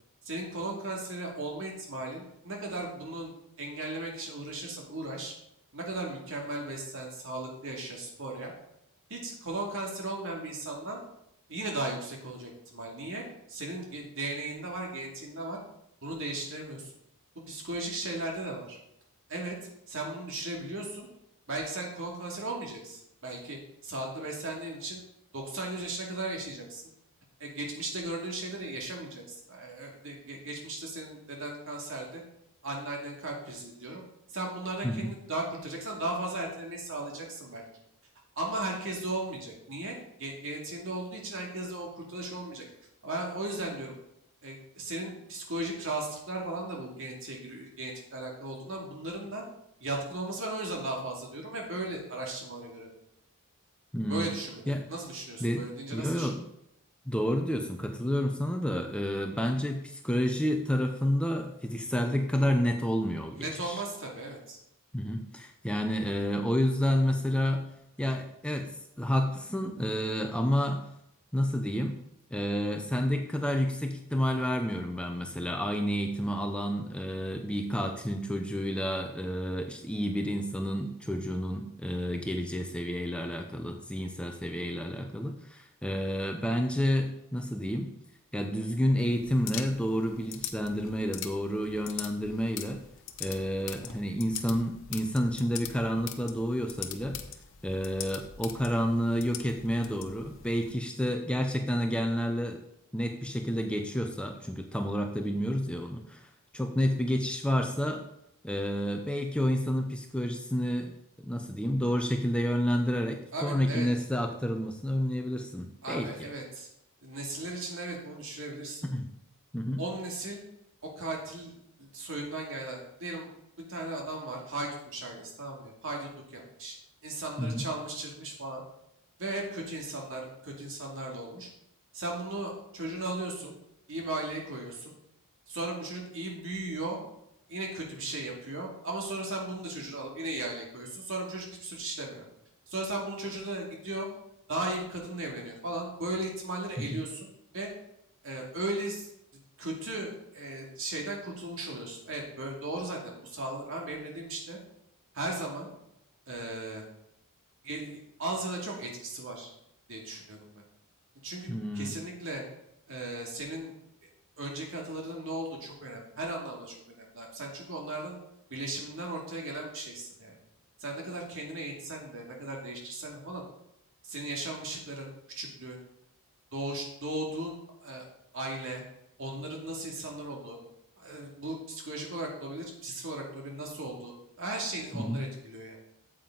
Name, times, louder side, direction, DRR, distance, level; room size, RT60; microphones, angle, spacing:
voice 1, 0.2-5.3 5.7-8.5 9.1-11.0 11.5-15.6 16.0-16.9 17.5-18.8 19.3-19.6 19.9-21.1 21.5-25.0 25.3-26.9 27.4-32.2 32.6-34.0 34.3-37.6 38.4-42.7 43.0-43.9 44.4-49.4 49.8-52.9 54.1-56.3 63.3-64.6 113.3-113.9 115.8-116.7 117.0-118.9 119.8-120.4 120.8-121.5 121.8-123.3 123.6-126.8 127.0-128.6 129.2-131.5 131.9-133.5 133.9-134.9 135.5-137.0 137.5-142.2 142.7-144.1 144.5-147.3 147.5-147.7 148.2-149.1 149.6-154.6 155.1-155.7 156.3-156.8 157.6-159.5 159.9-160.5 161.2-162.4 162.9-163.7 164.4-168.2 168.5-170.3 170.8-173.4 174.0-175.8 176.5-178.0 178.3-178.8 179.2-180.6 181.0-185.8, right 2 dB, 65° right, 0 dB, 2.4 m, -36 dB
voice 2, 53.9-54.3 54.7-54.8 55.4-55.6 55.9-56.5 57.1-63.8 64.9-67.6 68.0-68.7 69.0-70.8 71.3-72.0 72.3-87.9 88.3-92.8 93.2-97.2 97.6-102.6 102.9-106.3 106.5-108.0 108.4-116.3 118.8-119.1 119.5-119.8 127.4-127.7 146.9-147.0 161.5-162.0 184.9-185.3, equal, 5° left, 4 dB, 0.6 m, -30 dB
sound 1, 89.0-100.7, left 9 dB, 60° left, 0.8 m, -43 dB
8.9 x 7.6 x 3.9 m, 0.78 s
head